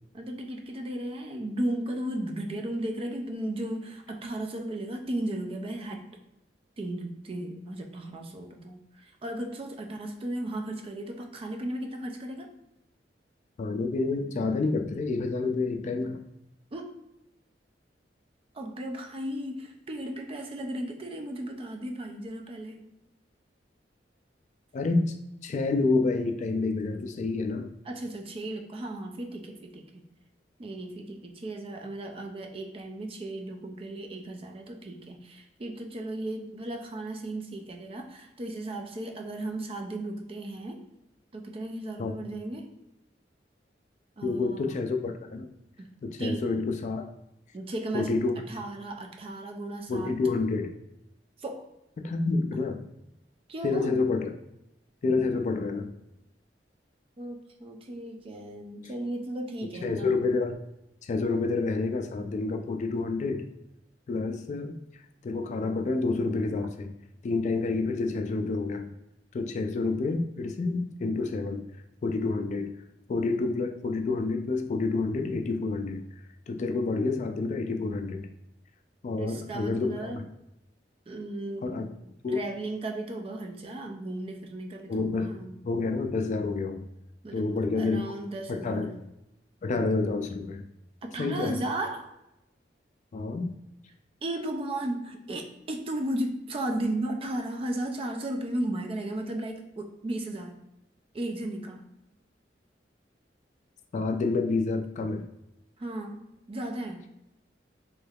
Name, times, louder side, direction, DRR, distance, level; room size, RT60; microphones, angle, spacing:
voice 1, 0.1-6.0 6.8-12.5 16.7-17.0 18.5-22.8 27.8-30.0 30.6-40.8 41.3-42.7 44.2-44.8 45.8-45.9 46.2-46.5 47.5-48.2 48.5-50.1 51.4-51.7 53.5-54.0 57.2-60.2 79.2-80.2 81.1-81.9 82.3-85.6 87.2-87.5 87.8-88.9 91.1-92.1 94.2-100.6 101.1-101.8 105.8-106.2 106.5-107.0, right 1 dB, 30° right, 4 dB, 0.4 m, -35 dB
voice 2, 13.6-16.2 24.7-25.1 25.4-27.7 42.0-42.1 44.2-45.5 46.0-47.1 47.9-48.3 49.9-50.7 52.0-52.8 53.6-54.3 55.0-55.9 59.8-60.5 61.0-63.5 64.1-64.8 65.2-67.0 67.2-68.9 69.3-71.7 72.0-72.7 73.1-76.1 76.5-78.3 79.0-80.2 81.6-81.9 82.2-82.4 84.9-85.3 85.6-86.9 87.3-88.1 88.5-88.9 89.6-90.7 91.2-91.6 93.1-93.5 103.9-105.3, left 3 dB, 45° left, 6 dB, 0.3 m, -28 dB
3.3 x 3.0 x 2.3 m, 0.89 s
head